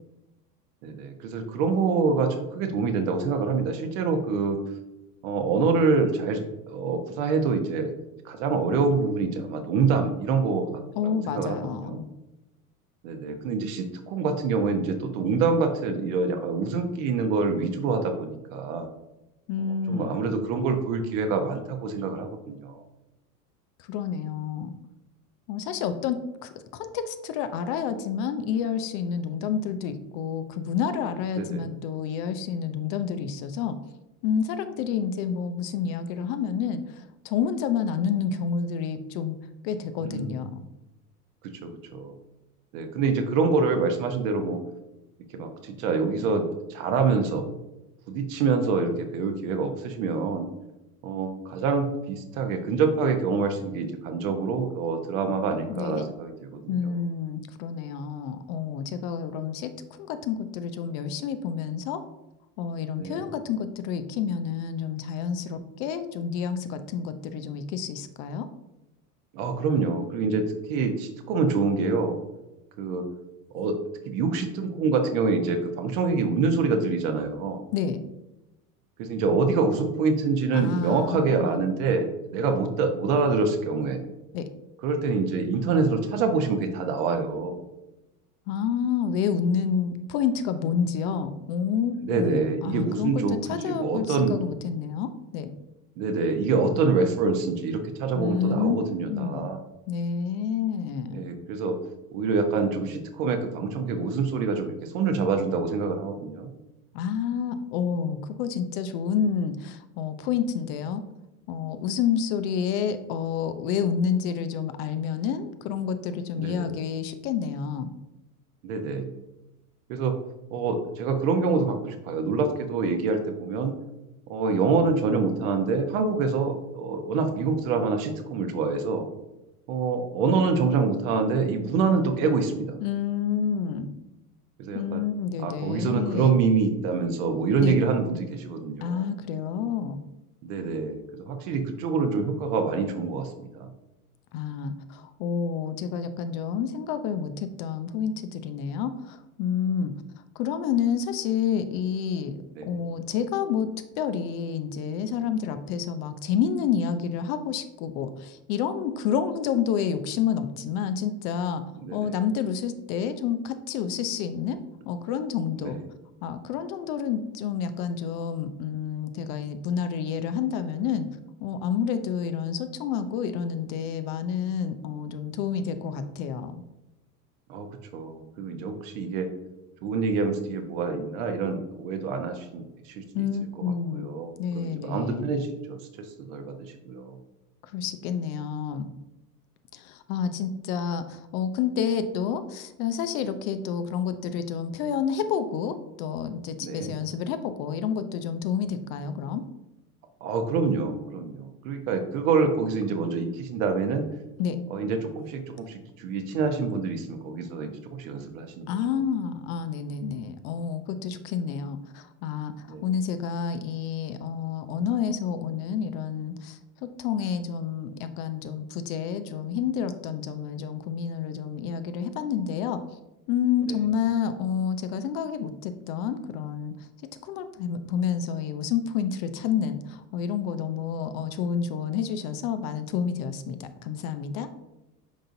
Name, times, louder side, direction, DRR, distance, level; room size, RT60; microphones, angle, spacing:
voice 1, 0.8-4.6 5.2-7.9 8.2-12.0 13.0-18.9 19.9-22.8 31.4-31.7 40.0-40.5 41.4-42.1 42.7-44.6 45.3-46.4 46.7-47.4 48.1-50.5 51.0-56.9 63.0-63.3 69.3-72.2 72.8-73.1 73.5-73.8 74.0-77.6 79.0-84.0 84.8-87.6 92.0-94.4 96.0-99.6 101.1-101.8 102.1-106.5 116.4-116.8 118.6-119.1 119.9-120.1 120.5-123.7 124.3-129.1 129.7-132.8 134.6-135.0 135.4-139.1 140.4-143.7 152.6-152.8 161.8-162.2 165.6-165.8 177.5-177.7 177.9-179.3 179.8-183.2 183.9-187.2 196.6-196.9 200.2-204.1 204.7-208.7 212.7-212.9 223.7-223.8, right 4 dB, 55° right, 5 dB, 1.2 m, -26 dB
voice 2, 11.0-12.1 19.5-20.1 23.8-24.7 25.5-33.8 34.2-39.4 39.6-40.6 55.7-56.1 56.7-59.7 60.0-62.0 62.6-68.5 77.7-78.1 80.5-81.6 84.3-84.4 88.5-95.6 98.1-99.5 99.9-101.2 106.9-111.0 111.5-117.9 132.8-133.9 134.7-136.4 137.6-137.8 138.8-140.0 144.3-149.9 150.4-153.7 154.0-161.6 161.9-165.8 166.2-171.1 171.4-176.6 183.1-184.1 184.4-185.2 187.7-188.9 189.7-199.4 204.4-204.7 208.7-212.5 212.8-222.8 223.3-226.7 227.2-234.5, left 7 dB, 50° left, 10 dB, 0.7 m, -29 dB
10.0 x 3.8 x 2.7 m, 0.95 s
hypercardioid pair, 90°, 46 cm